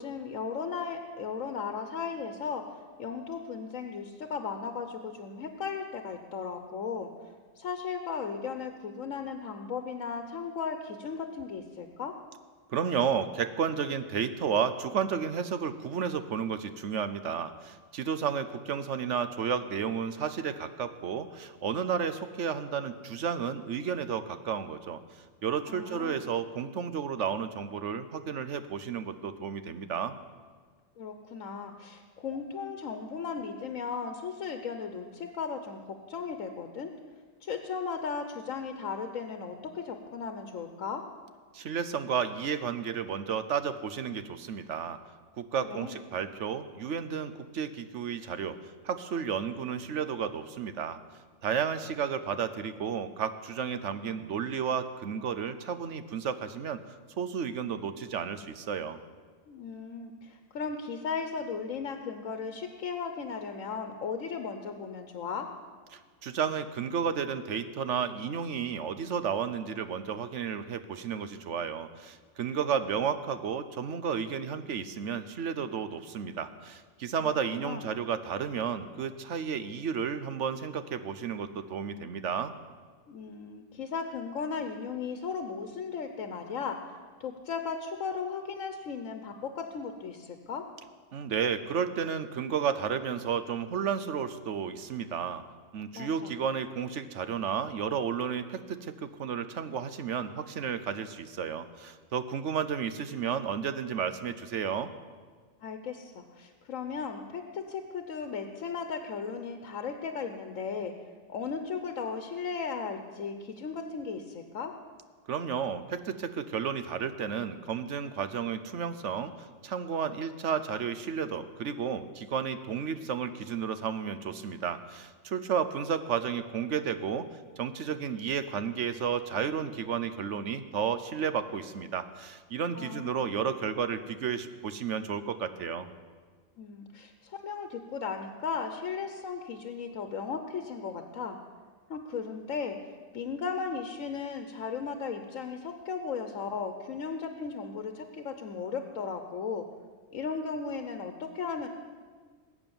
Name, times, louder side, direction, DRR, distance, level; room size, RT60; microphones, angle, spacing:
voice 1, 0.0-7.1 7.6-12.2 25.7-26.3 31.0-36.9 37.4-41.0 45.6-46.0 59.5-65.5 77.2-77.9 83.1-90.7 95.9-96.4 105.6-110.9 111.3-114.7 132.8-133.3 136.6-141.4 141.9-142.8 143.1-149.7 150.1-151.7, left 5 dB, 85° left, 7 dB, 1.3 m, -36 dB
voice 2, 12.7-25.0 25.4-30.2 41.5-45.0 45.4-48.6 48.8-51.0 51.4-56.8 57.2-59.0 65.9-82.5 91.1-95.4 95.7-104.9 115.3-119.3 119.6-127.3 127.6-135.9, right 7 dB, 70° right, 12 dB, 1.1 m, -32 dB
20.0 x 8.6 x 7.0 m, 1.5 s
omnidirectional pair, 1.3 m